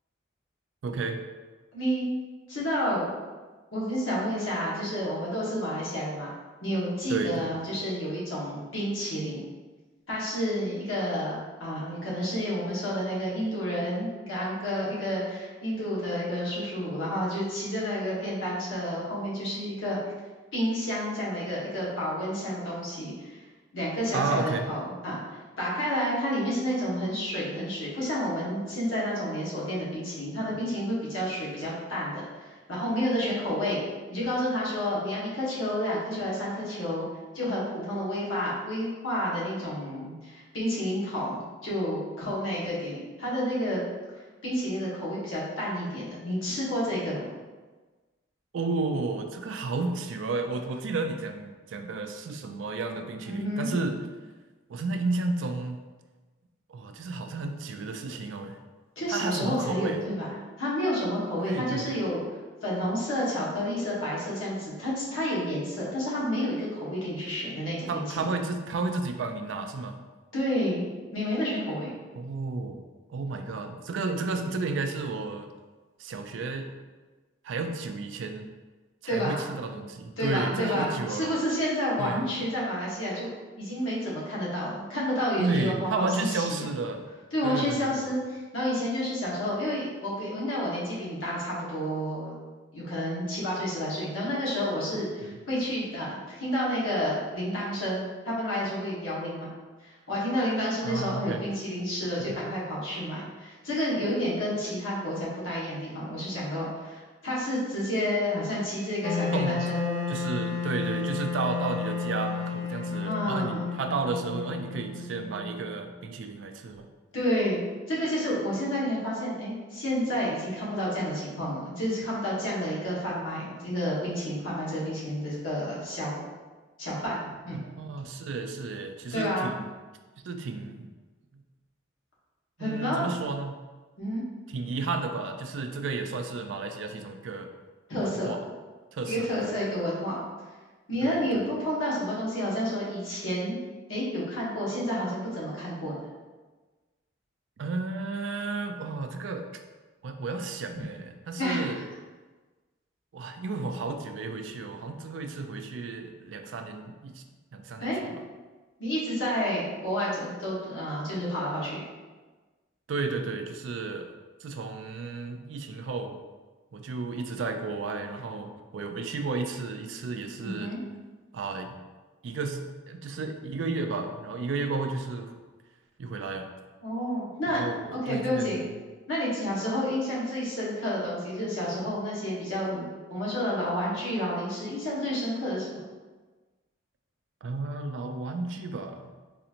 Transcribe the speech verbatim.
OK。你知道，我很想问一下啊，就是我们都是马来西亚人嘛，你有记对对。得就是有一种冰淇淋，它是一个啊，也可能是我们说的那个印度人，一个安哥，一个印度的一个叔叔，然后就骑着那个电单车，后面就是一个冰箱这样的一个一个保温箱的东西，两个小啊小的，OK。口啊。打开来，它里面是那种很水很水，不像我们现在那种连锁店的冰淇淋，它的冰淇淋会比较水、比较淡的，然后没有得选口味，你就告诉他说你要一颗球、两颗球还是三颗球，就很普通的威化威化的那种冰淇淋桶，就扣那一个给你。它的那个冰淇淋的口味比较淡一点的，你吃过这个了吗？哦，这个好久了，我我记得你讲讲的是什么样的冰淇淋，但嗯哼。是我现在印象中，哇，就是好像很久的事情哦。就小它它什么时候才有，口味？对吧？它没有什么口味，它就对对。是有粉红色、巧克力色、白色这样子，它它有颜色，但是它没有一个口味给你去选的那种它冰淇淋。它会自它会自己帮你拿是吗？对，你没得选口味。哦，Oh my god，这个这个这个应该是我小学还要久以前对吧？才会吃到的东西。对吧？对，这个好对吧？久了。是不是现在完对全在马来西亚就已经没怎么看得到了？看得到也觉得对，它哇好完全消稀奇哦。失了。对，完对对对。全消失。然后以前就是小时候，因为我比应该我年纪比你大差不多，有可能七八岁、十来岁。然后那个时候我是嗯。会去呃，听到那个铃铛声，他们来的时候会摇铃嘛。我还听到铃铛声，那时候啊，OK。哦有冰淇淋吃了，就赶快跑去买。这个有一点跟其他国家不大一样的地方，我是想到他是直接好像骑这个小电单车。就是对对，就是到到你的家门口这样子，然后你啊，他到的时候，哎，你可以直接买一个冰淇淋来吃嘛。对，这个就是我现在才发现，哎，现在已经看不到这样的情况了，就是看不到这样的一个贩卖，这个冰淇淋贩卖这个冰淇淋的这个小小贩，嗯，哦，是诶是诶，其实对吧？挺是挺嗯，怎么很呢，说呢？嗯，挺遗憾的吧，就是这个也算是马来西亚其中一个特色，文化特一个色。对特色，一个文化。你呢？你有碰对对。碰到什么东西？好像说以前，哎，有看过，现在好像不怎么看过的。嗯，哇，这个我我要想诶，但是哇，因为我好久没回去哦，好像最后一次回去两三年一起两三年哎，前吧。你一直在国外走，都呃，就是跑来跑去。对对对，就是自从疫情后，我就一直在国外，然后我有回去过一次，一次也是嗯哼。啊、一个是就是一个月吧，然后一个月过后就是又回来了，哦，那 然后我 OK，对不起。对对对。那你小时候印象最深刻的东西，就是小时候那些比较我们说的老玩具、老零食，印象最深刻的是什么？啊，老玩具吧。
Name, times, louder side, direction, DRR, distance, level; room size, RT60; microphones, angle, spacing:
voice 1, 0.8-1.2 7.1-7.5 24.1-24.7 48.5-54.0 54.7-55.8 56.7-58.6 59.1-60.0 61.4-61.9 67.9-70.0 72.2-72.8 73.1-75.5 76.0-76.7 77.4-78.5 79.0-81.4 82.0-82.3 85.4-87.0 87.4-87.9 95.2-95.3 100.8-101.4 109.3-109.6 110.1-116.9 127.6-129.7 130.2-130.9 132.6-133.6 134.5-137.5 138.0-138.4 138.9-139.5 141.0-141.5 147.6-149.5 150.0-151.8 153.1-157.2 157.5-158.2 162.9-164.1 164.4-166.2 166.7-170.7 171.3-171.7 172.2-172.6 172.9-175.3 176.0-176.5 177.5-178.5 187.4-189.1, right 3 dB, 75° right, 6 dB, 0.3 m, -32 dB
voice 2, 1.7-2.0 2.5-3.1 3.7-6.3 6.6-9.4 10.1-20.0 20.5-23.4 23.7-33.8 34.1-37.0 37.3-43.8 44.1-47.3 53.2-53.7 59.0-60.3 60.6-68.3 70.3-70.9 71.1-71.9 79.1-79.5 80.2-83.3 83.6-86.7 87.3-92.3 92.7-99.5 99.8-110.1 113.0-113.7 117.1-117.6 117.9-126.3 126.8-127.7 129.1-129.5 132.6-133.1 134.0-134.2 137.9-138.3 139.1-140.2 140.9-143.6 143.9-146.0 151.4-151.7 157.8-158.0 158.8-161.8 170.4-170.8 176.8-177.6 177.9-178.6 179.1-182.8 183.1-185.8, equal, 90° left, -7 dB, 1.3 m, -30 dB
Wind instrument woodwind instrument, 109.0-116.0, left 5 dB, 65° left, 0.7 m, -32 dB
4.0 x 2.5 x 2.8 m, 1.3 s
head